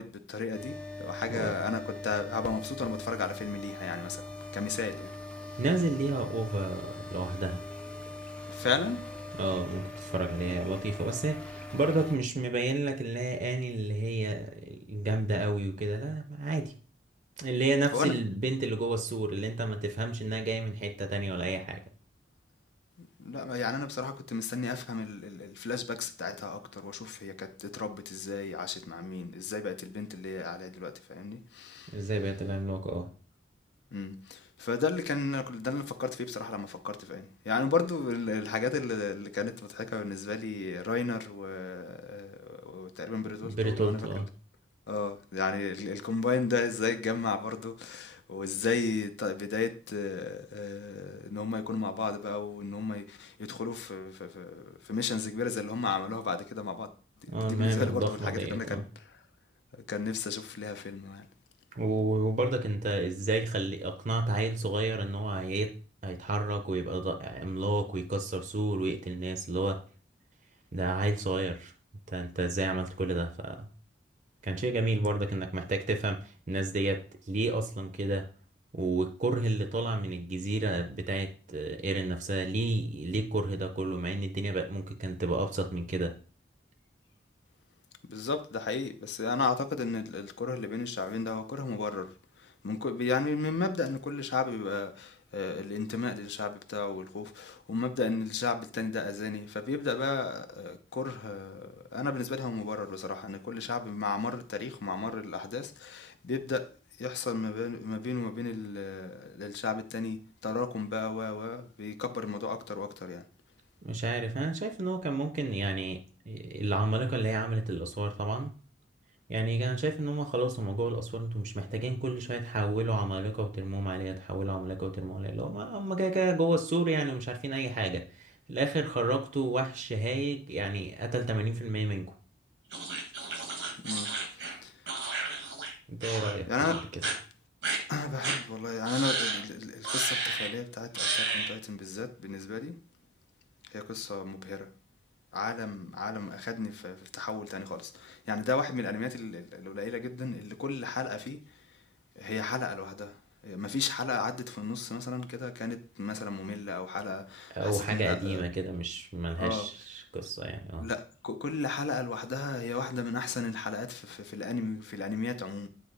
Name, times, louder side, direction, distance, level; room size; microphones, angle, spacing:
voice 1, 0.0-4.3 4.5-5.1 5.4-5.6 8.5-9.0 17.9-18.1 23.0-32.1 33.9-44.2 44.9-56.9 57.2-58.8 59.7-61.3 88.1-92.1 92.4-106.6 107.0-113.2 133.8-134.7 136.5-136.8 137.9-142.7 143.7-144.7 145.3-151.4 152.2-153.2 153.4-158.5 159.4-159.7 160.8-165.7, left 4 dB, 80° left, 0.5 m, -34 dB
sound 1, 0.5-12.2, left 2 dB, 5° left, 0.4 m, -42 dB
voice 2, 5.6-7.6 9.4-16.7 17.4-21.8 31.9-33.1 43.4-44.3 57.3-58.8 61.8-65.7 66.0-69.8 70.7-71.7 72.1-73.7 74.4-76.2 76.5-78.3 78.7-86.1 113.8-118.5 119.3-132.1 135.9-136.5 136.9-137.0 157.5-160.8, right 2 dB, 45° right, 0.5 m, -31 dB
sound 2, 132.7-135.7 136.0-136.3 136.6-137.1 137.6-137.8 138.2-138.4 138.8-139.4 139.8-140.5 140.9-141.5, right 3 dB, 90° right, 1.2 m, -32 dB
8.2 x 2.9 x 3.9 m
head